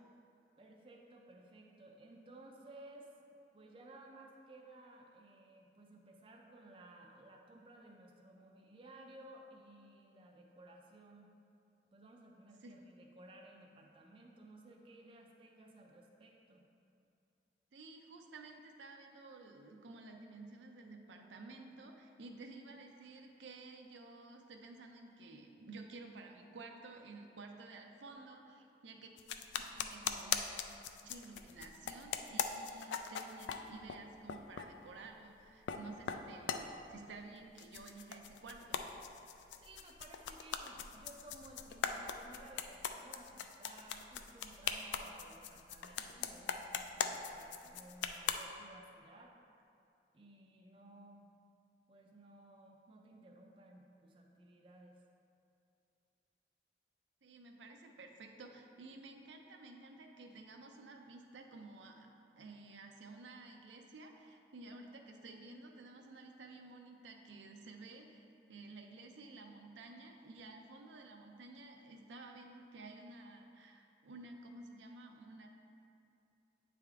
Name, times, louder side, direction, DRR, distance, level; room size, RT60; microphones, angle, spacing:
voice 1, 0.6-3.1 3.5-11.3 11.9-16.6 39.6-49.4 50.1-51.3 51.9-55.0, right 2 dB, 30° right, 0 dB, 0.4 m, -57 dB
voice 2, 17.7-29.1 29.7-30.4 31.0-38.9 57.2-62.1 62.4-75.5, right 3 dB, 85° right, 3 dB, 0.5 m, -53 dB
sound 1, 29.2-34.0 34.3-34.7 35.3-35.8 36.1-37.3 37.6-48.4, left 7 dB, 80° left, 0.3 m, -41 dB
8.2 x 3.5 x 3.4 m, 2.6 s
head